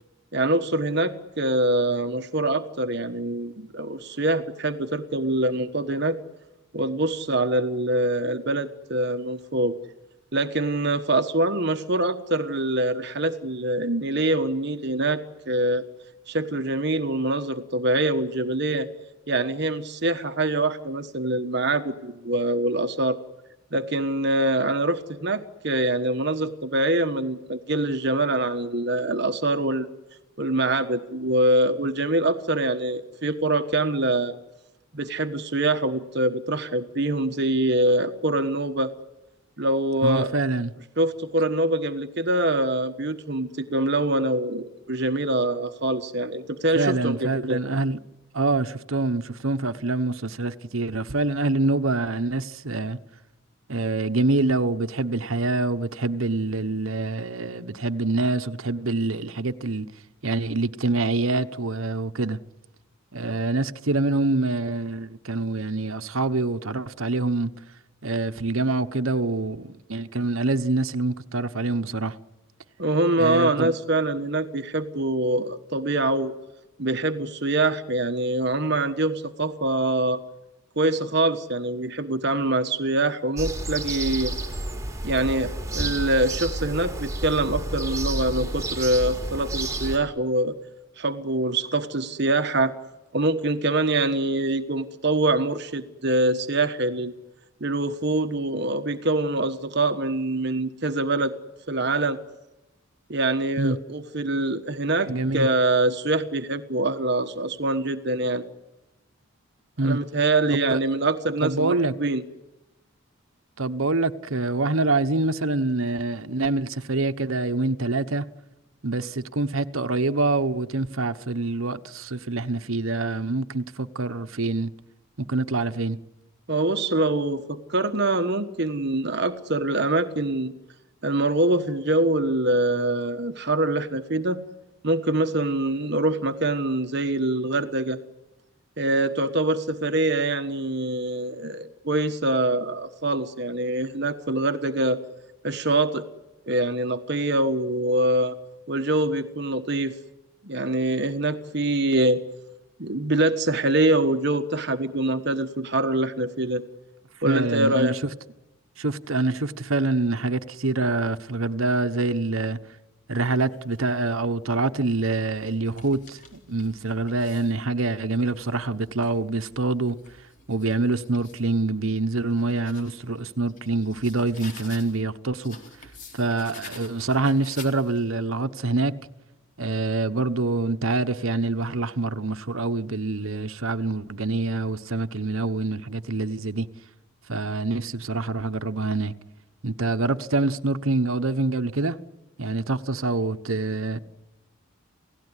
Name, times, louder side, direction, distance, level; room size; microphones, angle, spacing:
voice 1, 0.3-6.2 6.7-9.8 10.3-15.9 16.3-18.9 19.3-23.2 23.7-29.9 30.4-34.3 34.9-38.9 39.6-40.4 41.0-47.6 72.8-76.3 76.8-80.2 80.8-84.3 85.0-90.6 91.0-92.7 93.1-97.1 97.6-101.3 101.7-102.2 103.1-108.4 109.8-112.2 126.5-130.5 131.0-134.4 134.8-138.0 138.8-145.0 145.4-146.0 146.5-148.4 148.7-149.9 150.4-152.2 152.8-156.6 157.2-158.0, right 2 dB, 50° right, 1.3 m, -24 dB
voice 2, 40.0-40.7 46.7-48.0 48.3-53.0 53.7-59.9 60.2-62.4 63.1-67.5 68.0-72.2 73.2-73.8 103.6-103.8 105.1-105.5 109.8-110.0 110.5-110.8 111.4-111.9 113.6-118.2 118.8-124.7 125.3-126.0 157.2-157.9 158.8-162.6 163.1-170.0 170.5-175.6 176.1-178.9 179.6-186.7 187.3-189.1 189.6-192.0 192.4-194.0, right 3 dB, 75° right, 1.2 m, -25 dB
sound 1, 83.4-90.0, right 2 dB, 15° right, 4.2 m, -30 dB
sound 2, 163.2-163.9 164.6-167.6 168.0-171.5 172.0-175.0 175.4-178.2, left 4 dB, 35° left, 4.0 m, -48 dB
29.5 x 17.5 x 9.9 m
head